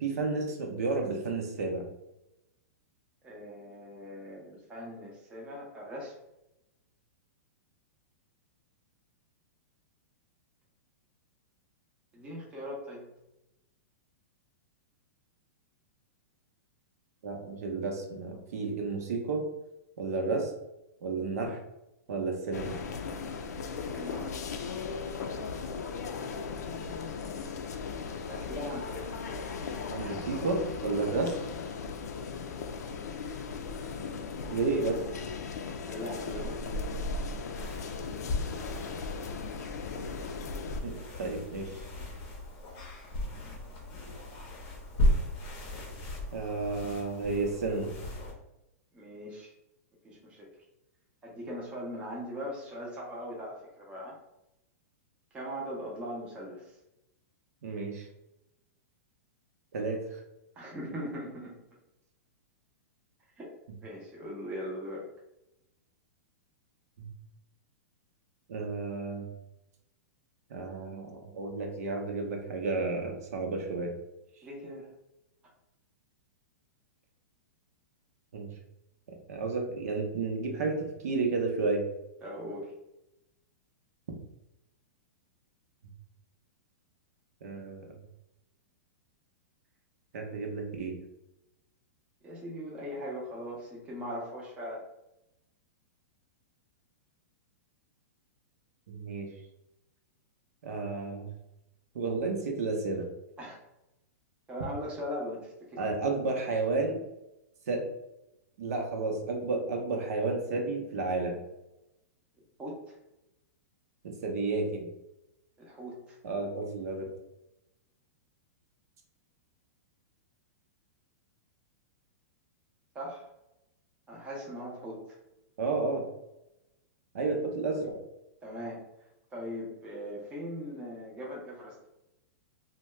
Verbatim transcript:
في فن اسمه بيعرف بالفن السابع. آه، الفن السابع الرسم. اديني اختيارات طيب. لا مش الرسم، في الموسيقى ولا الرسم ولا النحت ولا السينما. الموسيقى ولا الرسم؟ ليه بس؟ طيب ماشي. آه هي السينما. ماشي، مفيش مشاكل. هديك انا سؤال من عندي بقى، بس سؤال صعب قوي ده على فكرة بقى، ها؟ كم عدد اضلاع المثلث؟ ماشي، ثلاثة. ماشي، قول يلا دورك. آه آه أقول لك إيه، عايز أجيب لك حاجة صعبة شوية. ليه كده؟ ماشي. عاوزك يعني نجيب حاجة تفكيري كده شوية. طب قول. آه عايز أجيب لك إيه. يا سيدي قول اي حاجة وخلاص، يمكن ما اعرفهاش فعلا. ماشي. آه والله نسيت الأسئلة. طب انا هقول لك سؤال قبل ما تفتكر. آه أكبر حيوان س... لا خلاص، أكبر أكبر حيوان ثدي في العالم. حوت. الثدييات يعني. الحوت. اه الحوت الأزرق. صح. انا حاسس ان هو الحوت. اه اه أيوه الحوت الأزرق. تمام. طيب، آه، فين آه، جبل ايفرست؟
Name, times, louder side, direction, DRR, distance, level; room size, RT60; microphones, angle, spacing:
voice 1, 0.0-1.9 17.2-19.4 20.0-20.5 21.0-21.6 22.1-22.7 29.9-31.4 34.5-35.0 40.8-41.8 46.3-47.9 57.6-58.1 59.7-60.2 67.0-67.1 68.5-69.3 70.5-73.9 78.3-78.5 79.3-81.8 87.4-87.8 90.1-91.0 98.9-99.3 100.6-101.3 101.9-103.0 105.8-107.0 107.7-107.8 108.6-111.4 114.0-114.9 116.2-117.1 125.6-126.0 127.1-127.9, right 3 dB, 70° right, 2 dB, 0.7 m, -32 dB
voice 2, 3.2-6.1 12.1-13.1 23.9-24.3 28.3-29.1 30.0-30.2 35.8-36.6 48.9-49.5 50.0-50.5 51.2-54.2 55.3-56.8 60.6-61.6 63.4-63.5 63.8-65.1 74.4-74.9 82.2-82.7 92.2-94.8 103.4-103.6 104.5-105.8 112.6-112.9 115.6-116.2 122.9-123.3 124.1-125.2 128.4-128.8 129.3-131.9, equal, 15° right, -3 dB, 0.6 m, -40 dB
sound 1, 22.5-40.8, left 4 dB, 90° left, 0.4 m, -37 dB
sound 2, 37.5-48.3, left 1 dB, 30° left, 0.6 m, -35 dB
2.7 x 2.2 x 3.1 m, 0.89 s
supercardioid pair, 160°, 9 cm